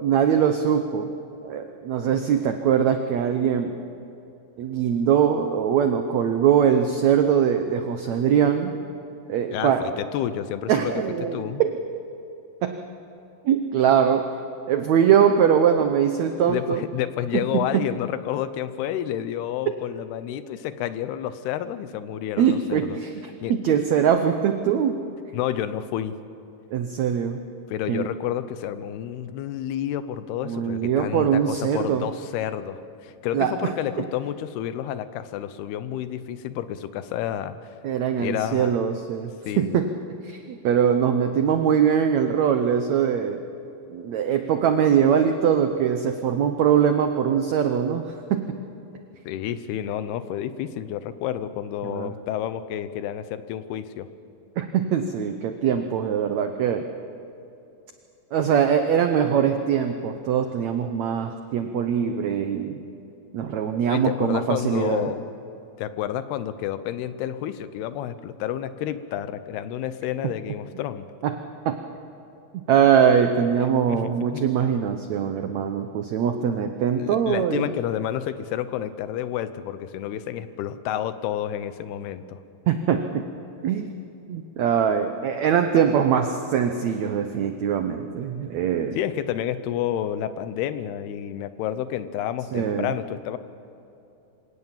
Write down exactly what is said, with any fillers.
nadie lo supo. No sé si te acuerdas que alguien guindó, o bueno, colgó el cerdo de, de José Adrián. Eh, ah, para... fuiste tú, yo siempre supe que fuiste tú. Claro, eh, fui yo, pero bueno, me hice el tonto. Después, después llegó alguien, no recuerdo quién fue, y le dio con la manito y se cayeron los cerdos y se murieron los cerdos. ¿Y quién será? ¿Fuiste tú? No, yo no fui. ¿En serio? Pero yo recuerdo que se armó un, un lío por todo eso, un lío por tanta cosa cerdo. Por dos cerdos. Creo la... que fue porque le costó mucho subirlos a la casa, los subió muy difícil porque su casa era... Era en era... el cielo, sí. sí. Pero nos metimos muy bien en el rol, eso de, de época medieval y todo, que se formó un problema por un cerdo, ¿no? Sí, sí, no, no, fue difícil, yo recuerdo cuando uh-huh. estábamos que querían hacerte un juicio. Sí, qué tiempos, de verdad que... O sea, eran mejores tiempos, todos teníamos más tiempo libre y nos reuníamos con más facilidad. Cuando, ¿te acuerdas cuando quedó pendiente el juicio? Que íbamos a explotar una cripta recreando una escena de Game of Thrones. Ay, teníamos mucha imaginación, hermano. Pusimos T N T en todo. Lástima y... que los demás no se quisieron conectar de vuelta, porque si no hubiesen explotado todos en ese momento. Ay, eran tiempos más sencillos, definitivamente. Eh, sí, es que también estuvo la pandemia y me acuerdo que entrábamos sí. temprano. Tú estabas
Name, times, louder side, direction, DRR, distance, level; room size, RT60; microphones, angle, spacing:
voice 1, 0.0-1.1 1.4-3.8 4.6-8.8 9.3-10.0 10.7-11.8 12.6-12.8 13.4-14.3 14.7-16.8 17.3-17.9 22.4-23.1 23.5-25.0 26.7-27.4 27.9-28.1 30.4-32.1 33.3-34.0 37.8-39.3 39.6-39.9 40.2-43.4 43.9-48.5 51.8-52.1 54.6-56.8 58.3-62.8 63.3-65.1 71.2-71.3 71.6-71.8 72.7-77.7 82.7-83.1 83.6-83.9 84.3-89.0 92.5-92.9, right 8 dB, 85° right, 6 dB, 1.5 m, -22 dB
voice 2, 9.5-11.0 11.3-11.6 16.5-23.0 23.4-23.5 25.3-26.2 27.7-37.6 38.2-38.8 39.5-39.8 49.3-54.1 63.8-65.3 65.8-71.1 73.9-74.0 74.3-74.4 77.0-82.4 89.0-93.4, left 11 dB, 85° left, 12 dB, 2.9 m, -30 dB
25.5 x 18.0 x 7.4 m, 2.7 s
omnidirectional pair, 4.5 m